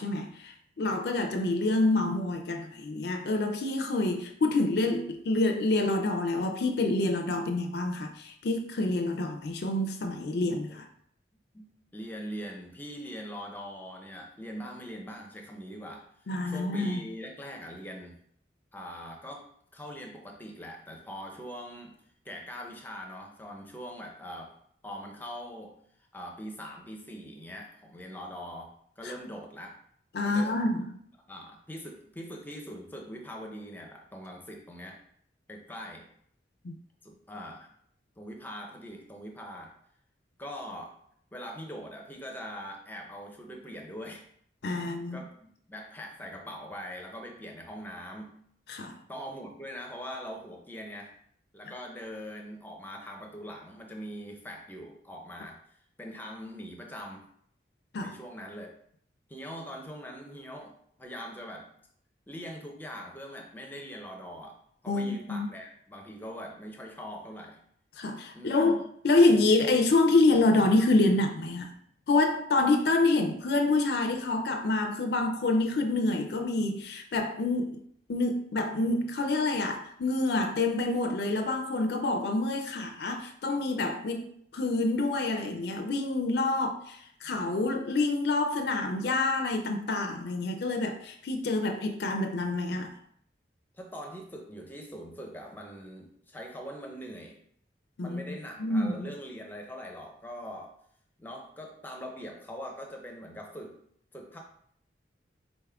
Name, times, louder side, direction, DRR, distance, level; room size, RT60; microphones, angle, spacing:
voice 1, 0.0-10.9 16.3-17.0 29.0-29.1 30.1-31.0 36.6-36.8 44.6-45.2 48.7-49.0 57.9-58.1 64.9-65.5 68.0-68.8 69.0-71.7 72.1-77.8 78.1-93.0 98.0-99.1, left 2 dB, 60° left, 5 dB, 0.4 m, -27 dB
voice 2, 11.5-16.1 16.4-18.2 18.7-19.5 19.7-22.0 22.2-24.5 24.8-25.8 26.1-29.7 30.2-30.6 31.3-35.0 35.5-36.1 37.0-37.7 38.2-39.7 40.4-41.0 41.3-44.2 44.8-48.4 49.1-51.1 51.5-55.6 56.0-57.2 58.0-58.7 59.3-60.7 61.0-61.7 62.3-64.6 64.8-67.6 68.3-68.8 87.2-87.3 93.8-97.4 98.0-100.7 101.2-103.8 104.1-104.4, equal, 10° left, 1 dB, 0.6 m, -42 dB
4.0 x 3.5 x 3.4 m, 0.67 s
head